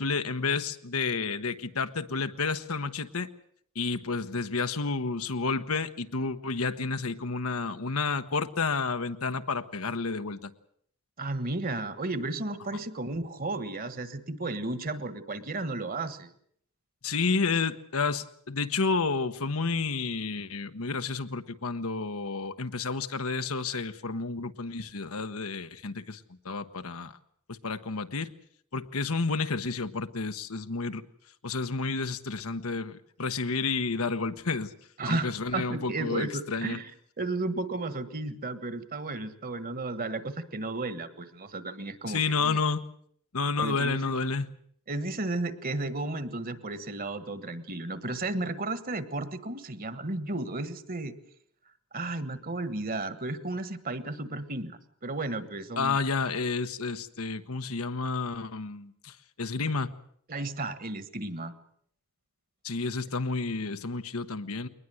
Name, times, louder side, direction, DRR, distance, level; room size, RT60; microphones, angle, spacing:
voice 1, 0.0-3.3 3.7-10.5 17.0-27.2 27.5-28.3 28.7-31.0 31.4-34.7 35.1-36.8 42.1-42.8 43.3-44.5 55.8-59.9 62.6-64.7, left 4 dB, 80° left, 9 dB, 1.2 m, -30 dB
voice 2, 11.2-16.3 35.0-36.9 37.2-42.6 43.6-44.1 44.9-51.1 51.9-56.0 60.3-61.5, right 2 dB, 45° right, 12 dB, 1.5 m, -33 dB
22.0 x 20.0 x 7.8 m, 0.64 s
head